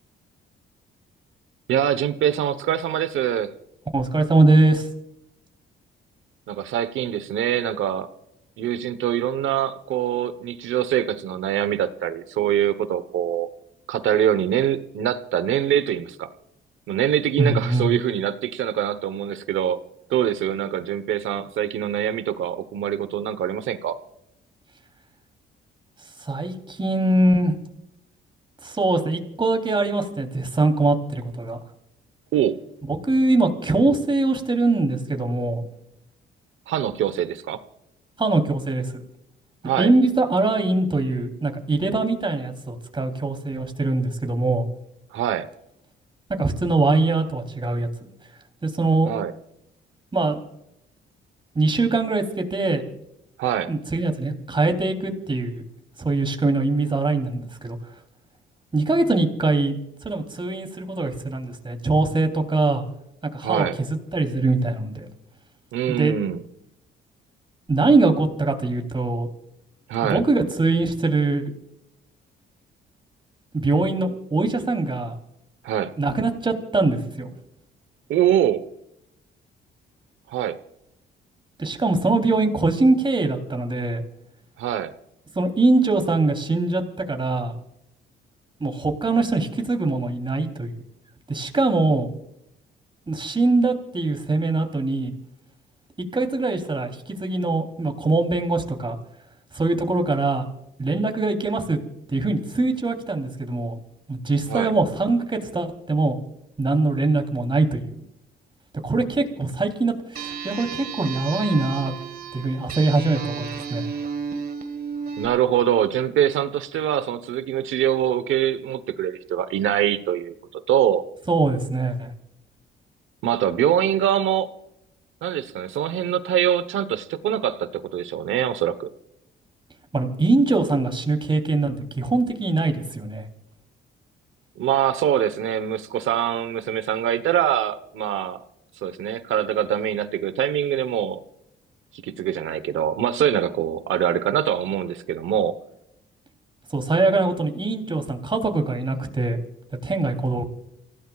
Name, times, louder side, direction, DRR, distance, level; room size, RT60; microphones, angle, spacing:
voice 1, 1.7-3.5 6.5-8.1 8.6-13.5 13.9-16.3 16.9-19.8 20.1-24.0 32.3-32.6 36.7-37.6 39.6-39.9 45.1-45.5 49.0-49.3 53.4-53.7 63.4-63.7 65.7-66.4 69.9-70.2 75.6-75.9 78.1-78.6 80.3-80.6 84.6-84.9 104.5-104.7 115.2-120.3 120.7-121.0 123.2-124.5 125.2-128.9 134.6-138.4 138.8-141.2 141.9-145.6, right 10 dB, 80° right, 13 dB, 1.1 m, -23 dB
voice 2, 3.9-4.9 17.4-17.9 26.2-27.5 28.6-31.6 32.9-35.7 38.2-38.9 39.8-44.7 46.4-47.9 48.6-49.1 50.1-50.4 51.5-52.8 53.7-55.6 56.0-57.8 58.7-59.7 60.0-62.8 63.3-63.7 64.1-65.1 65.9-66.1 67.7-69.3 70.0-71.4 73.5-75.1 76.0-77.3 81.6-84.0 85.3-87.6 88.6-90.8 91.3-92.1 93.1-95.1 96.1-98.9 99.5-100.4 100.8-101.8 102.1-103.8 104.1-106.2 106.6-108.0 108.8-111.9 112.3-113.9 121.3-122.1 129.9-133.2 146.7-149.4 149.8-150.5, right 2 dB, 25° right, 5 dB, 3.3 m, -22 dB
sound 1, 110.2-115.3, right 6 dB, 50° right, 1.7 m, -33 dB
29.0 x 16.5 x 2.4 m, 0.80 s
cardioid pair, 90°, 20 cm